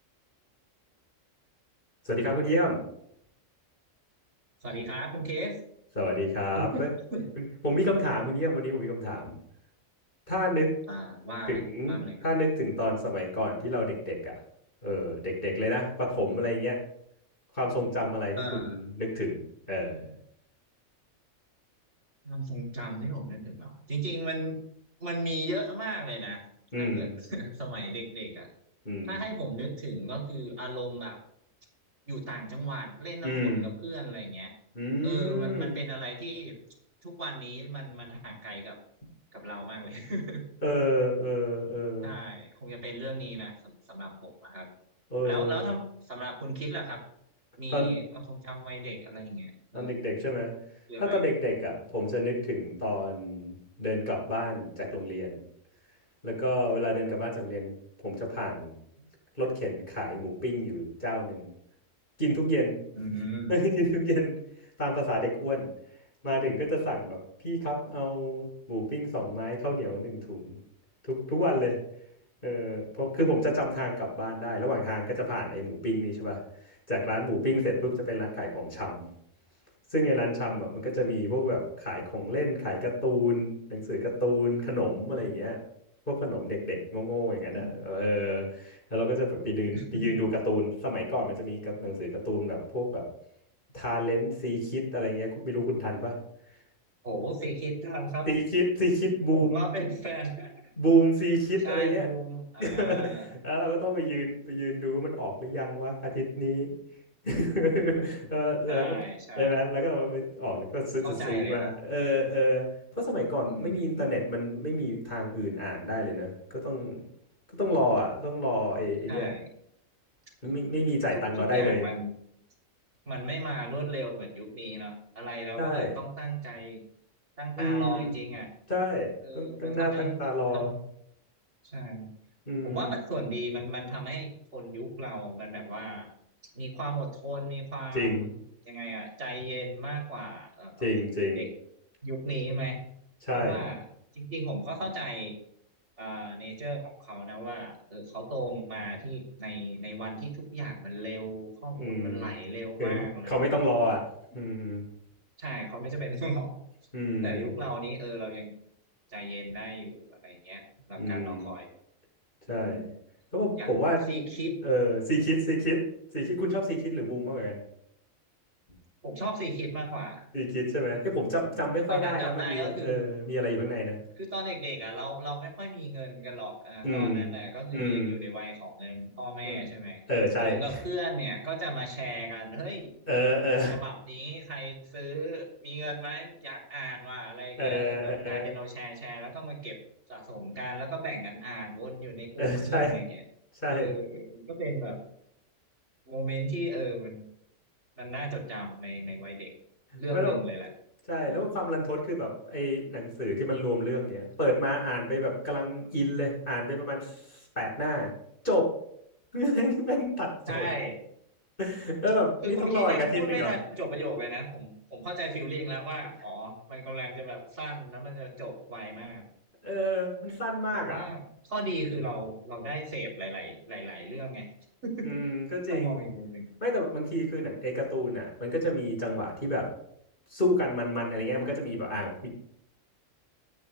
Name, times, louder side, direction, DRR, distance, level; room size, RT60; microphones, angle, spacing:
voice 1, 2.0-2.8 6.0-6.9 7.4-9.4 10.3-10.8 11.5-12.0 12.2-14.3 14.8-16.8 17.5-20.1 26.7-27.2 28.8-29.2 33.2-33.7 34.7-35.7 40.6-42.1 45.1-45.6 47.7-48.0 49.7-50.5 51.0-55.4 56.2-57.7 58.0-58.7 59.4-61.5 62.2-62.8 63.5-64.4 64.8-65.7 66.2-70.6 71.1-71.8 72.4-76.4 76.9-79.1 79.9-85.6 86.1-93.0 93.7-96.2 98.3-99.7 100.8-102.1 102.6-106.7 107.2-108.9 109.4-117.0 117.6-119.3 120.4-121.9 125.6-125.9 127.6-128.1 128.7-130.7 132.5-132.9 137.9-138.2 140.8-141.4 143.2-143.6 151.8-152.3 152.8-154.1 154.3-154.8 156.9-157.5 161.0-161.5 162.5-162.8 163.3-164.0 164.6-165.8 166.1-167.6 170.3-174.0 176.8-177.3 177.7-178.2 179.4-179.6 180.1-180.8 183.1-183.7 187.6-188.5 192.4-192.9 193.6-193.9 199.9-200.4 201.1-208.1 208.4-208.7 209.3-210.7 211.6-213.5 219.6-221.0 225.0-226.0 226.6-229.7 230.3-232.3, equal, 40° left, -2 dB, 5.9 m, -29 dB
voice 2, 4.6-5.5 6.5-7.2 10.9-11.6 11.9-12.2 18.4-18.8 22.2-24.5 25.0-26.4 26.8-28.5 29.0-31.2 32.1-34.5 35.0-36.5 37.0-38.8 39.3-40.4 42.0-43.5 43.9-44.7 45.2-47.0 47.6-50.0 50.9-51.2 51.6-51.8 62.9-63.5 87.5-87.9 89.7-90.1 97.0-98.3 99.3-100.5 101.6-103.3 108.7-109.6 111.0-111.7 112.0-112.1 113.5-114.1 119.1-119.4 121.2-122.1 123.1-126.8 127.4-128.5 129.2-130.9 131.6-132.1 132.6-136.1 136.5-140.9 141.3-141.5 142.0-142.8 143.3-143.8 144.1-145.4 146.0-153.4 155.4-156.5 157.2-158.5 159.1-160.6 160.9-161.7 162.5-162.9 163.6-163.7 164.1-164.5 169.0-170.3 171.4-173.1 174.2-180.0 180.4-182.9 183.7-189.8 190.1-193.2 193.7-195.0 196.1-197.2 198.0-199.5 200.0-200.7 201.2-201.7 210.5-211.0 212.4-219.2 220.7-224.5 224.8-225.2 225.7-226.5, right 1 dB, 55° right, -1 dB, 3.6 m, -36 dB
24.0 x 9.7 x 2.3 m, 0.71 s
omnidirectional pair, 1.4 m